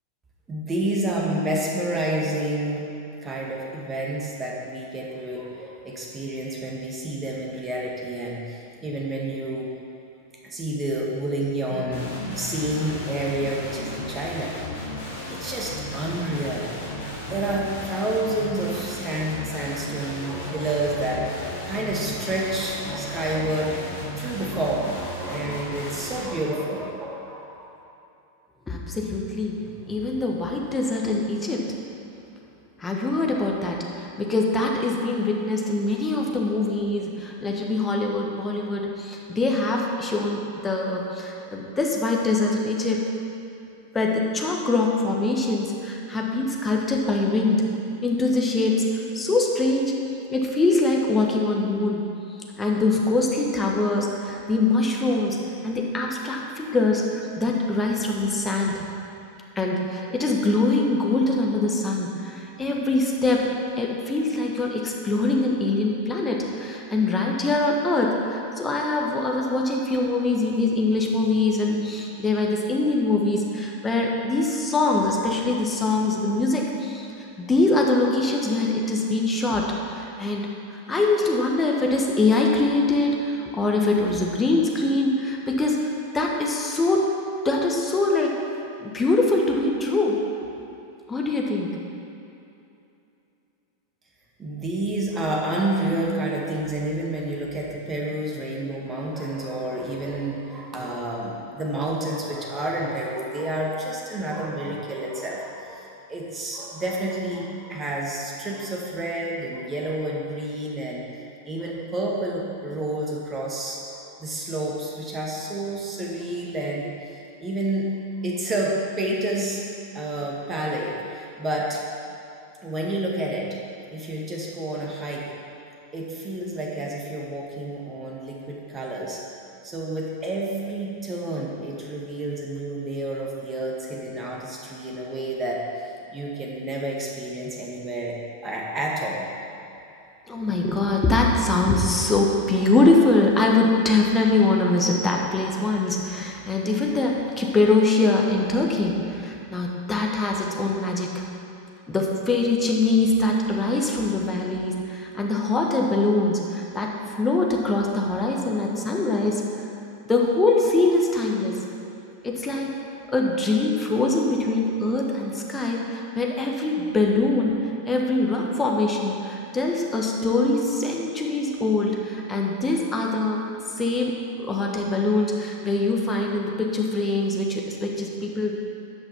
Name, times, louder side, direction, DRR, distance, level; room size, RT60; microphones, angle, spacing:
voice 1, 0.5-2.9 3.2-9.7 10.4-14.6 15.3-16.7 17.3-23.8 24.2-27.7 94.4-111.1 111.5-116.9 117.4-118.0 118.2-119.7 119.9-121.8 122.6-123.6 123.9-125.3 125.9-129.2 129.6-139.3, right 1 dB, 20° right, -2 dB, 1.9 m, -29 dB
sound 1, 11.9-26.2, left 1 dB, 70° left, 2.1 m, -34 dB
voice 2, 28.7-29.6 29.9-31.7 32.8-43.0 43.9-47.6 48.0-49.9 50.3-52.0 52.6-55.4 55.6-58.7 59.6-63.5 63.8-77.1 77.4-80.5 80.7-87.0 87.4-88.4 88.8-90.2 91.1-91.7 140.3-151.2 151.9-159.4 160.1-161.5 162.2-162.7 163.1-167.6 167.9-173.4 173.8-178.6, left 2 dB, 15° left, -1 dB, 1.3 m, -23 dB
10.5 x 5.6 x 5.8 m, 2.7 s
figure-of-eight pair, 90°, 0 cm